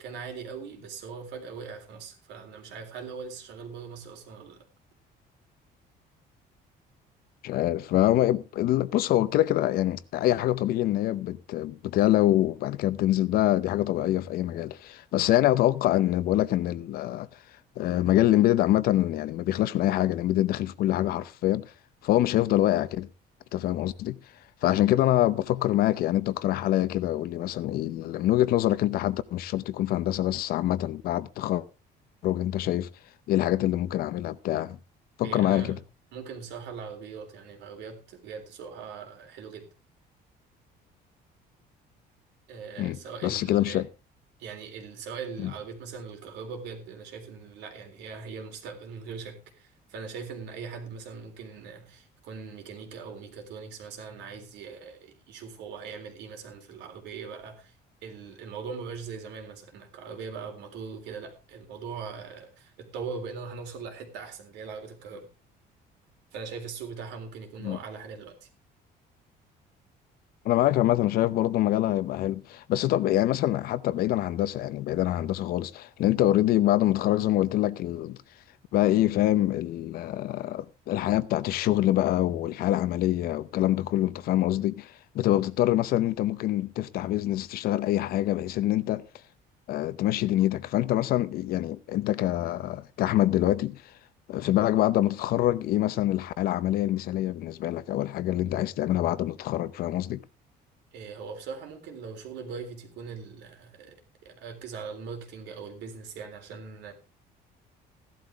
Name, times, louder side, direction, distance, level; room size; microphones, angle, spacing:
voice 1, 0.0-4.7 35.2-35.8 36.1-39.7 42.5-43.8 44.4-57.7 58.0-65.3 66.3-68.5 85.2-85.4 100.9-104.0 104.2-106.9, right 5 dB, 80° right, 3.8 m, -40 dB
voice 2, 7.4-17.3 17.8-21.7 22.0-23.1 23.5-24.2 24.6-31.6 32.2-32.9 33.3-34.8 35.2-35.8 42.8-43.9 45.4-45.5 67.6-67.8 70.4-78.2 78.7-89.0 89.7-93.8 94.3-100.2, left 14 dB, 60° left, 0.7 m, -25 dB
15.5 x 12.0 x 3.5 m
cardioid pair, 175°, 18 cm